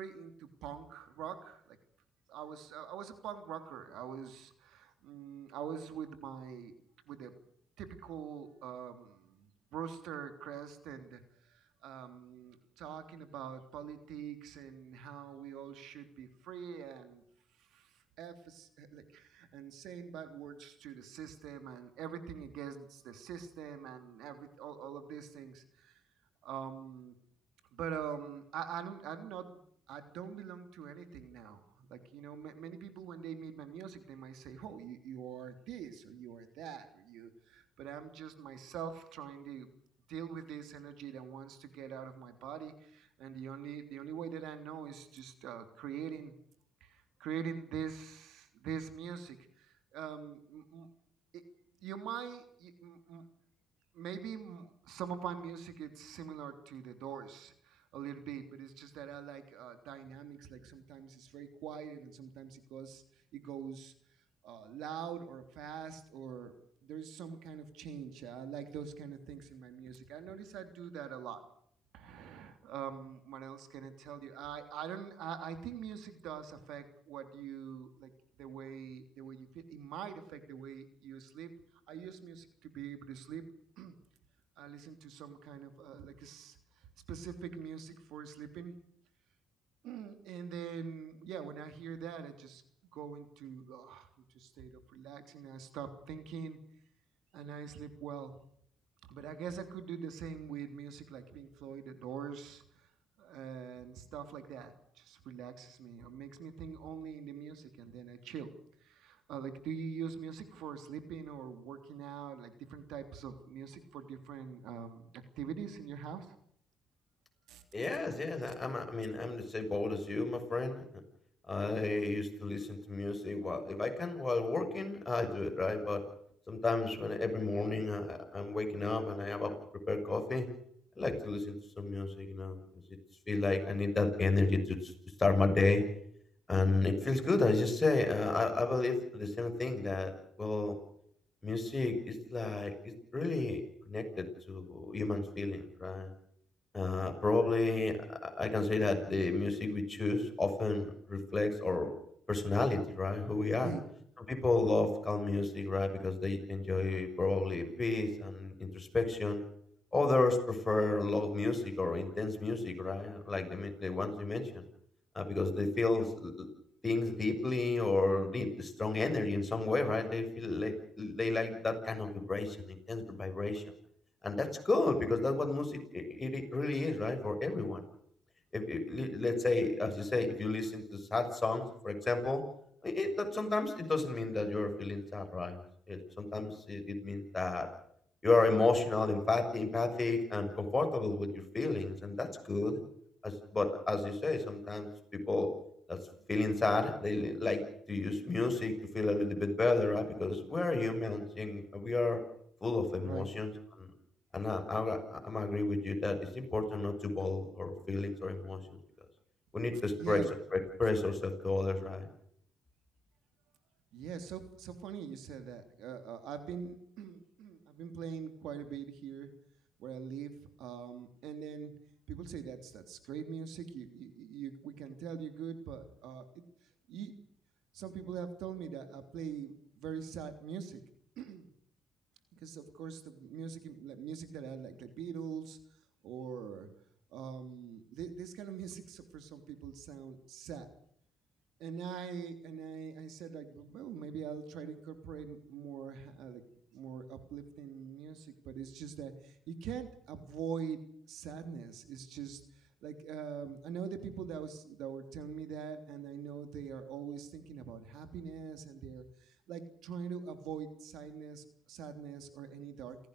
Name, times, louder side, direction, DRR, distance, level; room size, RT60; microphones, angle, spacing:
voice 1, 0.0-1.8 2.3-6.7 7.1-7.3 7.8-11.2 11.5-17.2 17.7-17.9 18.2-26.0 26.4-27.1 27.7-29.6 29.9-39.7 40.1-46.4 46.8-50.9 51.3-51.4 51.8-53.2 53.9-63.0 63.3-63.9 64.4-66.5 66.8-71.4 71.9-78.1 78.4-81.5 81.9-83.4 83.8-83.9 84.6-86.6 87.1-88.7 89.8-92.6 92.9-94.1 94.3-96.6 97.3-98.3 99.1-102.6 103.2-108.5 108.8-116.4 117.5-117.6 153.6-153.8 202.9-203.3 210.0-210.3 213.9-219.3 219.8-220.3 220.6-221.7 222.1-226.4 226.9-227.1 227.7-230.8 231.2-231.5 232.3-235.6 236.0-236.7 237.1-240.7 241.6-246.4 246.7-250.8 251.1-263.0, right 7 dB, 85° right, 8 dB, 3.3 m, -44 dB
voice 2, 117.7-120.8 121.5-126.0 126.5-129.5 129.9-130.5 130.9-132.6 133.3-134.9 135.2-135.8 136.5-140.1 140.4-140.8 141.4-146.1 146.7-151.9 152.3-153.7 154.3-159.4 159.9-164.6 165.1-166.5 166.8-173.6 174.2-177.8 178.5-182.4 182.8-185.6 185.9-187.7 188.2-192.8 193.2-195.5 195.9-196.0 196.3-202.2 202.6-203.9 204.3-208.8 209.5-210.2 210.5-212.1, left 3 dB, 20° left, 5 dB, 6.9 m, -32 dB
28.5 x 17.5 x 6.7 m, 0.68 s
cardioid pair, 100°, 0 cm